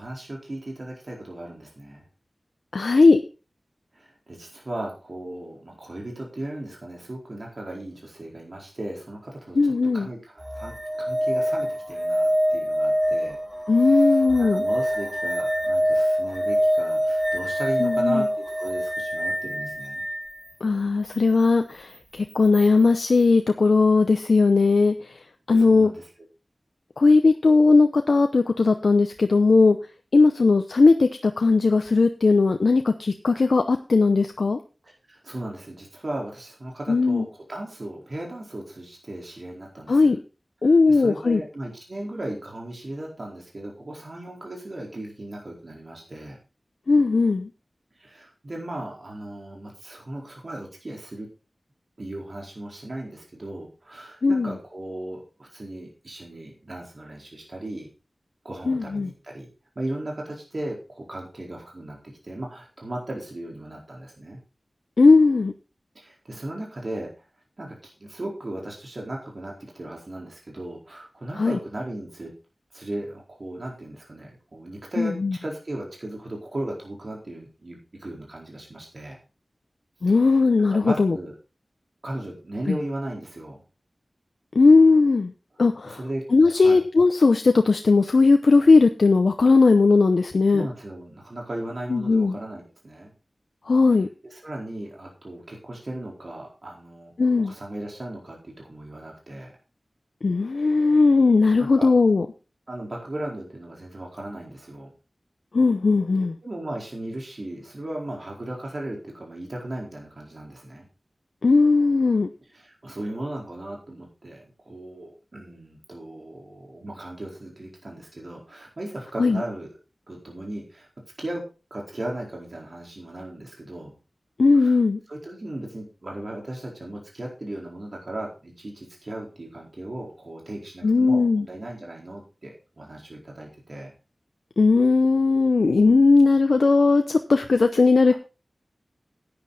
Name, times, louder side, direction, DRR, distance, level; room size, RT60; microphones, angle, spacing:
voice 1, 0.0-2.0 3.9-13.4 13.8-20.0 25.5-26.1 33.3-33.4 34.8-40.2 40.6-46.4 48.0-51.3 52.0-57.9 58.4-59.5 59.8-64.4 65.9-67.1 67.6-72.3 72.7-79.2 80.1-80.4 80.7-81.3 82.0-83.6 85.9-86.2 86.5-86.8 90.5-93.1 94.2-97.1 97.4-99.5 101.6-102.0 102.7-104.9 106.4-110.9 112.5-119.8 120.1-120.9 121.2-121.4 121.7-123.9 124.5-124.8 125.1-133.9, right 1 dB, 60° right, -1 dB, 4.3 m, -36 dB
voice 2, 2.7-3.2 9.6-10.1 13.7-14.6 17.8-18.3 20.6-24.9 25.5-25.9 27.0-29.8 30.1-34.6 36.9-37.2 39.9-40.2 40.6-41.4 46.9-47.5 54.2-54.5 58.7-59.1 65.0-65.5 71.4-71.6 75.0-75.4 80.0-81.1 82.7-82.8 84.5-85.3 85.6-86.0 86.3-90.7 91.9-92.4 93.7-94.1 97.2-97.5 100.2-102.3 105.5-106.3 111.4-112.3 119.2-119.4 124.4-125.0 130.8-131.5 134.6-138.1, left 3 dB, 85° left, 7 dB, 0.7 m, -18 dB
sound 1, 10.4-20.2 22.5-22.6, equal, 15° right, 1.8 m, -25 dB
10.5 x 9.7 x 4.1 m, 0.32 s
wide cardioid pair, 50°, 0 cm